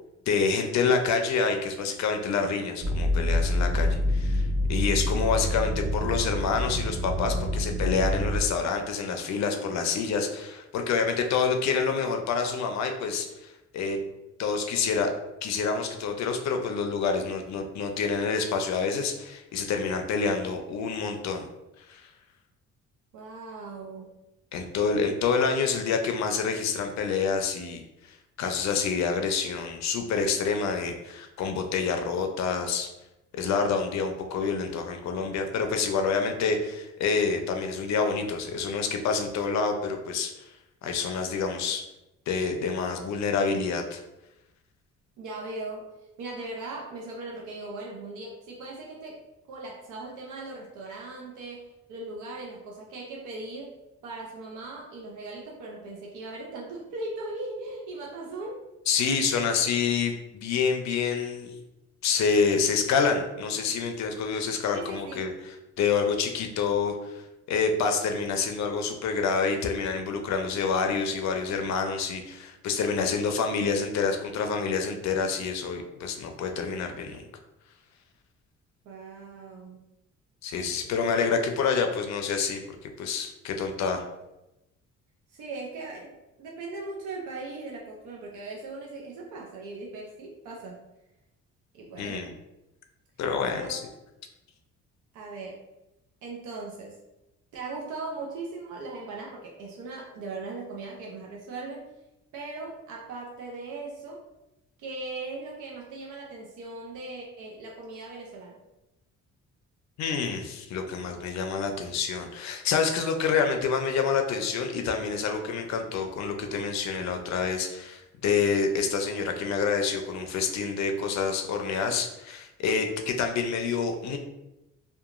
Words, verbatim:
de gente en la calle hay, que es básicamente las riñas, como peleas en la calle. Y es como básicamente por los hermanos y los papás, porque se pelean en los restaurantes, en las filas, por las sillas, porque obviamente todos quieren lo mejor para su mamá y pues eh, todos quisiera, quisiéramos que todos tuviéramos, pero pues los lugares no, no, no tienen el espacio a veces y se terminan peleando un montón. Wow. En todo el, en todo el año es el día que más se registran peleas y casos así de agresión súper extrema, de, con botellas rotas. Es la verdad un día un poco violento acá en Colombia, pero pues igual obviamente eh, también es un día bonito. O sea, eso no es que pase en todo lado, pero pues hay zonas, digamos, de, de más vulnerabilidad. Ya veo. Mira, de verdad me sorprende porque digo, bueno, un día sí puede ser que esté colapsado el tema de los restaurantes, los lugares, las cosas que hay que pedir para su mamá y los regalitos, pero no pensé que iba a haber tantos pleitos y, y matazón. Sí, son así bien, bien, se, se escalan. No sé si me entiendes cuando digo se escalan, Sí, sí, como sí. que de algo chiquito eh, paz termina siendo algo súper grave y terminan involucrándose varios y varios hermanos y pues termina siendo familias enteras contra familias enteras y eso pues no puede terminar bien nunca. Wow. Sí, sí, sí, pero me alegra que por allá pues no sea así, porque pues qué tonta. Sí, es que depende mucho del país, de la costumbre, porque a veces uno dice, eso pasa, y dice, sí, pasa. Y pues bueno. Mm, pero bueno, sí. Pero, a ver, entonces, ¿te ha gustado muchísimo las empanadas? Porque es una, de verdad, es la comida que más resuelve, pero aparte de eso, ¿qué es lo que más te llama la atención de eh, la comida venezolana? Hmm, lo que más me llama la atención. ¿Sabes qué es lo que realmente más me llama la atención? Y también es algo que me encantó con lo que te mencioné la otra vez de esta señora que me agradeció con un festín de cosas horneadas, eh, que también me dio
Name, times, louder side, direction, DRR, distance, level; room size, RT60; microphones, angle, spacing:
voice 1, 0.3-14.0 14.4-15.1 15.4-21.4 21.9-22.0 24.5-32.9 33.3-40.3 40.8-41.8 42.3-44.0 58.9-61.5 62.0-67.2 67.5-77.2 80.4-84.0 92.0-92.3 93.2-93.8 110.0-124.2, left 5 dB, 65° left, 5 dB, 0.4 m, -27 dB
sound 1, 2.8-8.4, left 1 dB, 25° right, 0.4 m, -27 dB
voice 2, 23.1-24.1 45.2-45.9 46.2-53.7 54.0-58.6 64.7-65.3 78.8-79.8 85.3-90.8 91.7-92.3 93.5-93.8 95.1-95.7 96.2-97.0 97.5-101.9 102.3-104.2 104.8-108.6, right 3 dB, 80° right, -2 dB, 0.5 m, -39 dB
2.8 x 2.2 x 2.4 m, 0.95 s
cardioid pair, 90°, 30 cm